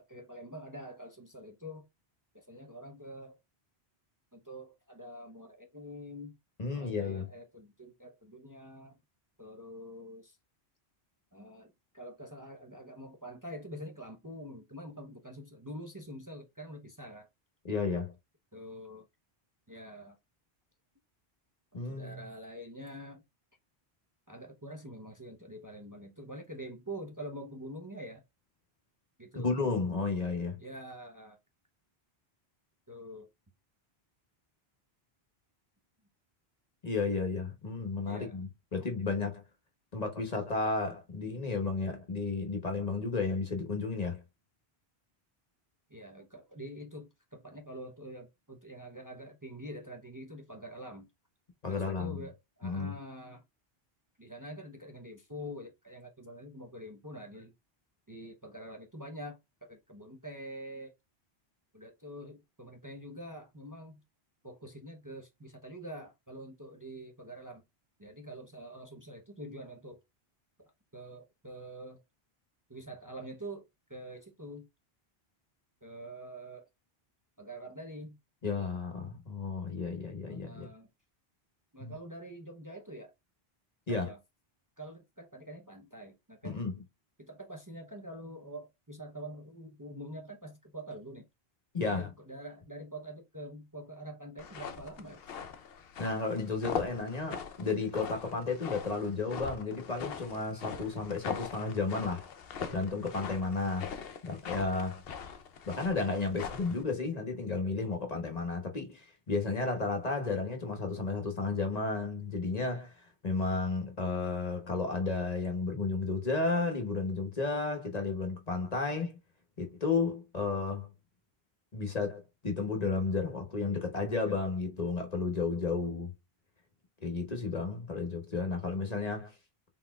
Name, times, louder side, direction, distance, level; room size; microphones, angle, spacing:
voice 1, 0.0-1.9 2.3-3.4 4.3-6.4 6.7-9.0 9.4-10.4 11.3-17.3 18.5-19.1 19.7-20.2 21.7-23.2 24.3-28.2 29.2-29.6 30.6-31.4 32.9-33.3 38.0-38.4 45.9-51.1 51.7-53.4 54.2-57.5 58.1-60.9 61.7-64.0 64.4-67.6 68.0-70.0 70.6-72.0 72.7-73.6 73.9-74.7 75.8-76.7 77.4-78.2 80.3-80.9 81.7-83.1 83.9-84.2 84.8-86.6 87.2-91.2 91.8-95.2, equal, 20° right, 0.8 m, -46 dB
voice 2, 6.6-7.3 17.6-18.1 21.7-22.2 29.3-30.6 36.8-39.4 39.9-44.2 51.6-52.2 52.6-52.9 78.4-80.7 81.8-81.9 83.9-84.1 86.4-86.7 91.7-92.1 96.0-102.3 102.6-103.9 104.2-105.0 105.7-113.0 113.2-119.2 119.6-120.9 121.7-126.1 127.0-129.3, left 4 dB, 40° left, 1.0 m, -33 dB
sound 1, 94.4-106.8, left 7 dB, 70° left, 0.9 m, -42 dB
4.1 x 4.0 x 2.4 m
omnidirectional pair, 1.1 m